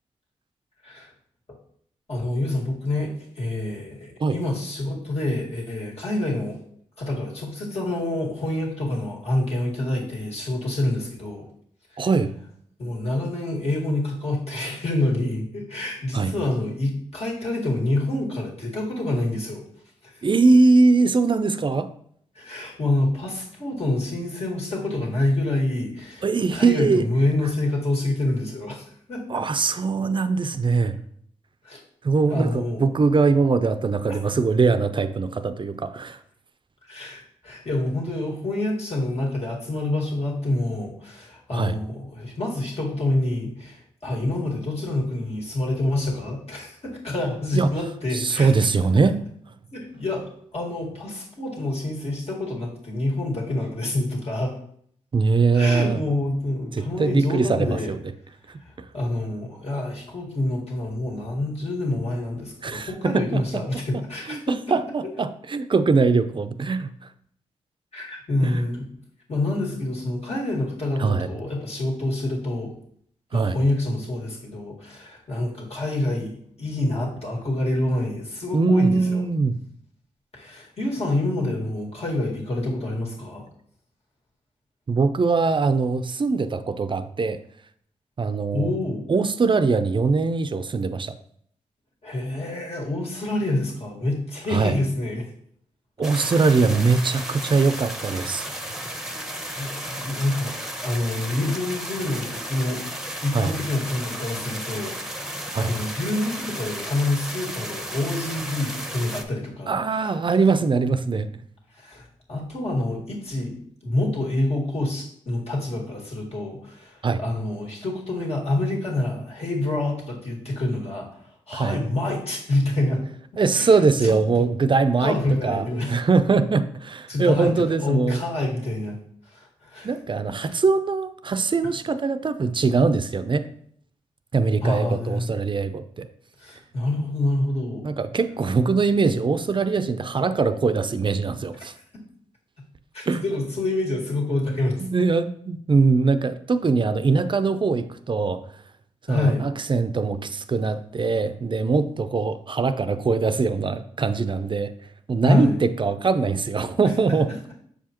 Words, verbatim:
あの、ゆうさん、僕ね、えーはい。今仕事で、えー海外の方から直接あの翻訳とかの案件をいただいて仕事してるんですけど、はい。もう長年英語に関わっているのに、はい。実はあの、一回たりとも日本から出たことがないんですよ。ええ、そうなんですか？もうあの、パスポートの申請もしたことがないぐらい、海外とええ、無縁の生活をしてきてるんですよ。あ、そうなんですね。すごい、なんかあの、僕が今まで会った中ではすごいレアなタイプの方というか。いやもう本当に翻訳者の中で集まる場所があっても、あはい。の、まず一言目に、あ、今までどちらの国に住まれてましたかから始いや、まって、そうですよね。いや、あの、パスポートの申請したことなくて日本だけなんですとか、ねえ。もう、うんた絶対びっくまに冗りされますよ談で、ね。あの、いや、飛行機に乗ったのはもう何十年も前なんですけど、北海道行きましたみたいな。国内旅行。うん。まあ、なんですけど、その海外の方々はい。とやっぱ仕事をしてると、まあ、はい。翻訳者もそうですけど、なんか海外いいなと憧れる思いすうーごく多いんですよ。ん。ゆうさん、今までも海外で行かれたことありますか？僕は、あの、住んでたことがあって、あおの、おオーストラリアによねん以上住んでました。ー、へえ、オーストラリアですか。めっちゃいいではい。すね。オーストラリアめちゃくちゃ良かったです。なんか、あの、日本人の一般的はい。な感覚からすると、はい。あの、牛肉とかでたまにスーパーで オージービーフ っていうのがあったりとか、ああ、ありますね、ありますね。あとはあの一元英語講師の立場からすると、はい。あの一言目がアメリカなら「Hey bro」とかって言ってくるのが「Hi はい。mate」みたいな、え、そうですよ。ちょっともう、グダイマイカラフルな英語、とか。「いや、本 Goodbye」とか当です。もう、「Okay」みたいな。なんかあの、発音の、発声の仕方が多分違うんですよね。アメリカ英語ああ、ね、とオーストラリア英語って。なるほどなるほど。なんか結構僕のイメージ、オーストラリア人って腹から声出すイメージなんですよ。でもそのイメージはすごくわかります。で、あうん、なんか特にあの田舎の方行くと、そのアはい。クセントもきつくなって、で、もっとこう腹から声出すような感じなんで、もう何言ってはい。るかわかんないんですよ。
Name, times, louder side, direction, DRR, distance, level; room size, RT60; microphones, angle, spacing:
voice 1, 2.1-6.6 7.0-11.5 11.9-12.1 12.8-19.6 20.0-20.3 22.4-26.3 26.5-29.4 31.6-31.8 32.3-32.9 36.9-48.5 49.7-50.3 50.5-54.5 55.5-57.9 58.6-64.5 65.0-65.2 67.9-68.8 69.3-72.7 73.3-76.3 76.6-79.2 80.3-83.5 88.5-89.1 92.0-95.3 96.1-96.3 96.7-96.9 99.0-99.2 99.4-100.6 100.8-102.8 103.2-110.4 111.7-121.2 121.5-123.1 123.5-123.7 124.0-124.2 125.0-126.0 127.1-127.5 127.8-129.0 129.3-129.9 134.6-135.3 136.4-137.9 142.9-144.8 149.1-149.5 155.2-155.6, left 2 dB, 60° left, -3 dB, 1.9 m, -27 dB
voice 2, 12.0-12.3 16.1-16.3 20.2-21.9 26.2-27.0 29.3-31.0 32.0-36.2 41.5-41.8 47.5-47.7 48.1-49.2 55.1-56.0 56.7-58.0 62.6-63.6 64.3-67.1 68.4-68.6 71.0-71.3 73.3-73.6 78.5-79.6 84.9-87.4 88.2-88.7 89.1-91.2 94.5-94.7 96.0-98.4 103.3-103.5 105.5-105.7 109.7-111.3 117.0-117.2 121.5-121.8 123.4-125.2 125.4-128.2 129.8-133.5 134.3-136.1 137.8-141.7 143.1-143.2 144.8-148.4 149.1-154.7 155.1-157.5, right 4 dB, 40° right, 11 dB, 0.5 m, -22 dB
sound 1, 96.0-109.2, right 1 dB, 5° right, 0.8 m, -34 dB
6.6 x 4.8 x 3.0 m, 0.65 s
cardioid pair, 50°, 12 cm